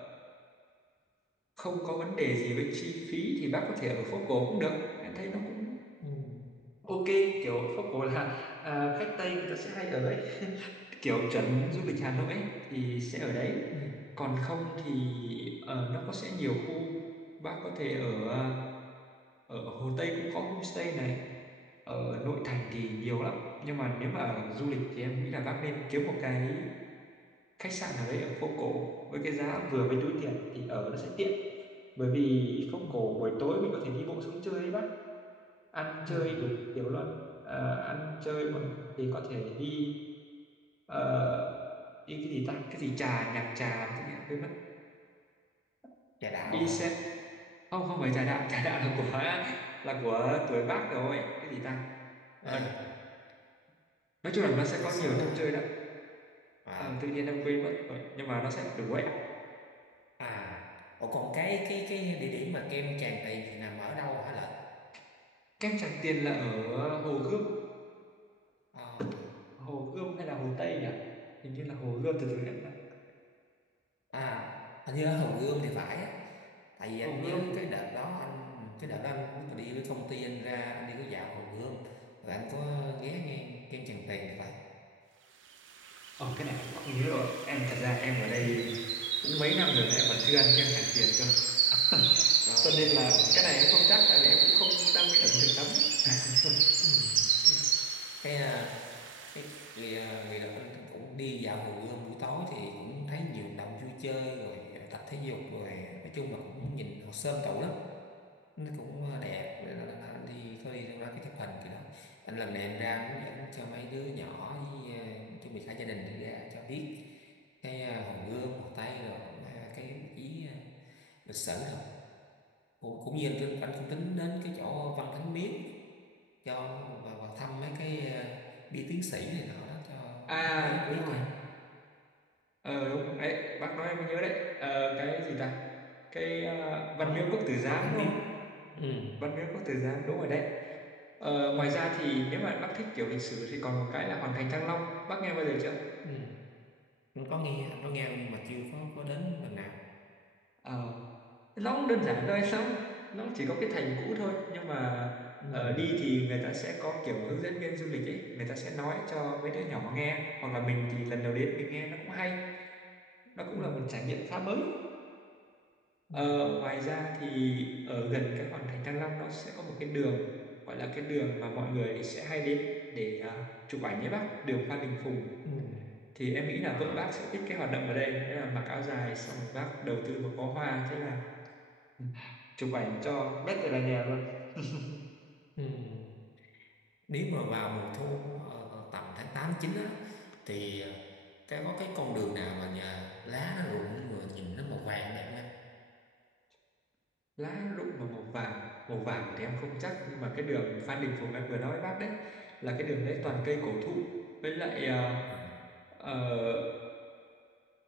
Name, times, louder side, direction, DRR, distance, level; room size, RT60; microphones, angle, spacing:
voice 1, 1.6-5.8 6.8-10.7 11.0-13.7 14.2-17.0 17.4-18.6 19.5-21.2 21.9-26.7 27.6-31.3 32.0-34.9 35.7-36.5 36.7-37.1 37.4-38.7 39.0-39.9 40.9-41.6 42.1-44.5 46.4-46.9 47.7-51.9 52.4-52.7 54.2-55.6 56.8-59.1 65.6-67.5 69.0-69.1 69.6-71.0 71.4-72.8 77.0-77.5 86.2-88.7 89.2-91.3 91.7-92.2 92.6-96.6 106.6-106.7 130.3-131.3 132.6-135.6 136.1-138.1 138.7-138.8 139.2-140.8 141.2-145.8 150.6-151.0 151.6-152.8 153.1-162.7 163.4-164.7 166.1-170.4 170.7-175.3 176.1-181.2 182.0-184.2 184.6-185.1 197.4-204.1 204.4-205.3 206.0-206.7, right 1 dB, 5° left, -2 dB, 1.2 m, -34 dB
voice 2, 6.0-6.5 11.7-12.1 13.7-14.2 32.8-33.0 36.1-36.4 38.5-38.9 46.2-46.8 52.4-52.7 54.8-55.4 56.6-57.1 60.2-60.7 61.0-64.5 68.7-69.2 74.1-74.5 74.9-76.4 76.8-84.6 88.4-88.8 92.5-93.4 96.8-107.8 108.6-117.3 117.6-121.8 122.8-125.6 126.4-131.3 133.1-133.3 137.0-137.2 137.6-138.2 138.7-139.2 141.5-141.7 146.0-146.4 147.1-149.8 155.4-156.0 163.3-163.9 166.1-166.3 175.4-175.8 176.7-177.0 179.2-179.3 185.6-186.2 186.6-186.7 187.1-191.0 191.5-195.5 199.9-200.1 203.1-203.4 205.3-205.6, left 2 dB, 65° left, 4 dB, 0.8 m, -38 dB
sound 1, 86.4-86.5 86.6-98.1 98.5-98.8 99.2-99.3, right 8 dB, 85° right, 0.7 m, -26 dB
12.0 x 5.7 x 6.6 m, 2.1 s
head